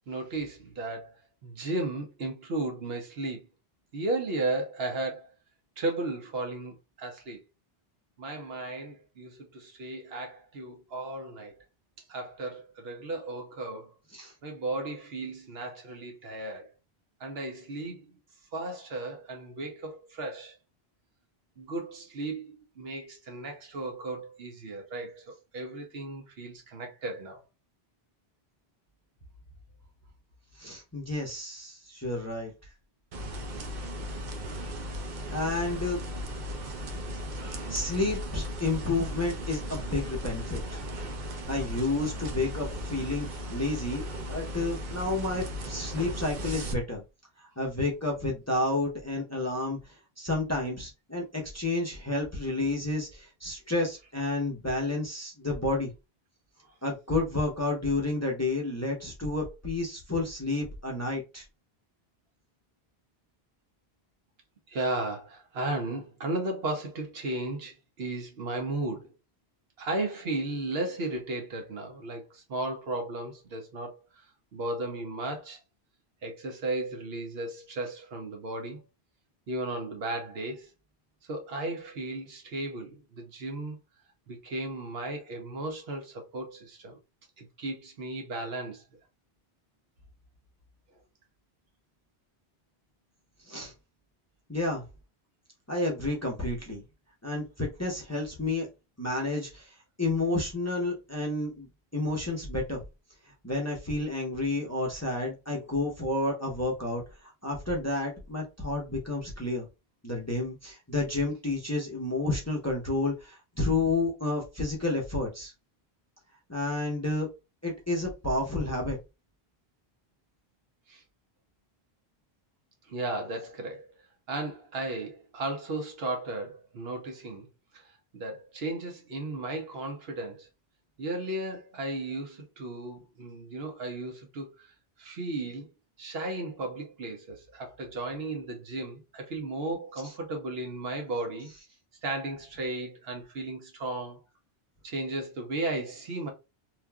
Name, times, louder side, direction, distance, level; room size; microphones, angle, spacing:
voice 1, 0.1-1.2 1.4-3.4 3.9-5.3 5.8-7.4 8.2-11.6 12.1-13.9 14.4-16.7 17.2-18.2 18.5-20.6 21.6-27.4 64.7-69.1 69.8-74.3 74.5-75.6 76.2-78.8 79.5-80.7 81.3-83.8 84.3-87.0 87.4-88.8 120.9-121.0 122.9-123.9 124.3-127.5 127.7-130.5 131.0-134.7 135.0-135.7 136.0-141.5 142.0-144.2 144.8-146.3, right 2 dB, 75° right, 1.1 m, -35 dB
voice 2, 30.6-32.5 35.3-36.0 37.7-40.8 41.5-47.0 47.4-55.9 56.8-61.4 93.5-93.7 94.5-94.8 95.7-96.8 97.2-98.7 99.0-102.8 103.4-109.7 110.0-115.5 116.5-117.3 117.6-119.0, left 2 dB, 20° left, 0.6 m, -30 dB
sound 1, 33.1-46.7, equal, 55° right, 0.7 m, -36 dB
3.0 x 2.4 x 2.2 m
omnidirectional pair, 1.1 m